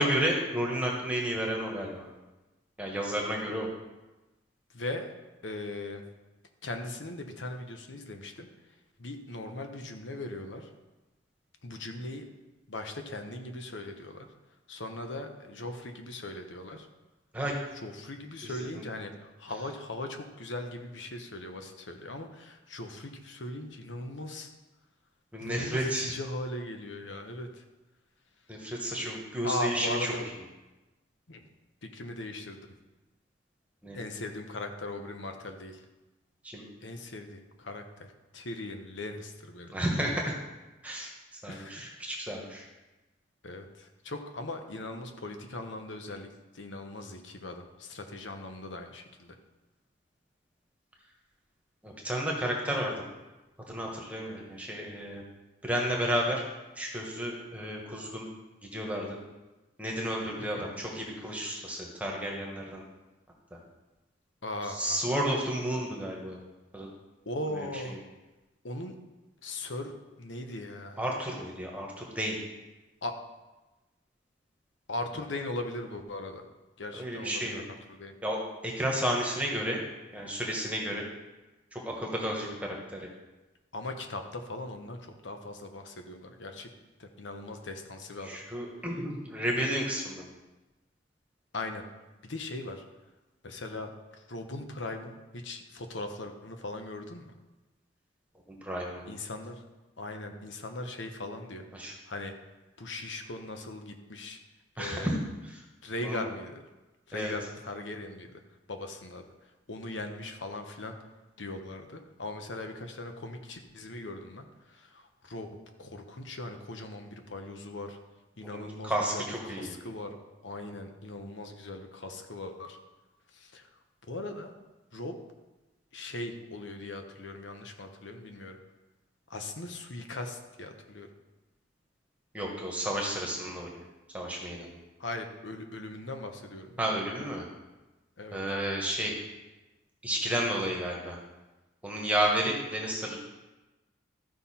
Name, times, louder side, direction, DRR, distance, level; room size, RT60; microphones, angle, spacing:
voice 1, 0.0-2.1 2.8-3.7 17.3-17.6 18.4-18.8 25.3-26.1 28.5-30.1 33.8-34.0 36.4-36.6 39.7-40.2 40.8-42.6 51.8-53.1 53.7-55.2 55.6-56.4 56.8-58.3 58.6-59.2 59.8-62.8 63.5-63.6 64.7-66.4 66.7-66.9 67.8-68.0 71.0-72.4 76.9-77.6 78.2-79.8 80.1-81.0 81.7-83.1 88.2-90.3 98.5-99.0 101.7-101.9 104.8-105.1 105.4-105.6 106.0-106.2 107.1-107.3 118.4-119.7 132.3-133.8 134.1-134.7 136.8-137.4 138.3-139.2 140.0-141.2 141.8-143.2, equal, 10° right, -1 dB, 1.3 m, -32 dB
voice 2, 4.7-5.1 5.4-6.0 6.6-8.5 9.0-10.7 11.6-12.2 12.7-14.3 14.7-16.9 17.8-24.5 25.4-27.6 29.4-30.3 31.3-31.4 31.8-32.6 33.9-35.8 36.8-39.7 41.5-41.8 43.4-46.3 46.5-49.4 60.4-60.6 64.4-65.0 67.2-68.0 68.6-69.0 69.4-69.9 70.2-71.0 73.0-73.1 74.9-76.4 76.8-77.6 77.9-78.1 83.7-86.7 87.0-88.4 91.5-91.8 92.2-92.8 93.4-97.2 99.0-99.6 100.0-102.3 102.8-104.4 104.8-105.1 105.8-106.6 107.1-108.4 108.7-109.2 109.7-110.9 111.4-118.0 118.4-120.2 120.4-122.8 123.3-123.7 124.1-124.5 124.9-125.1 125.9-128.6 129.3-131.1 135.0-136.9 138.2-138.4, left 2 dB, 75° left, 5 dB, 1.1 m, -39 dB
13.0 x 5.6 x 4.3 m, 1.1 s
head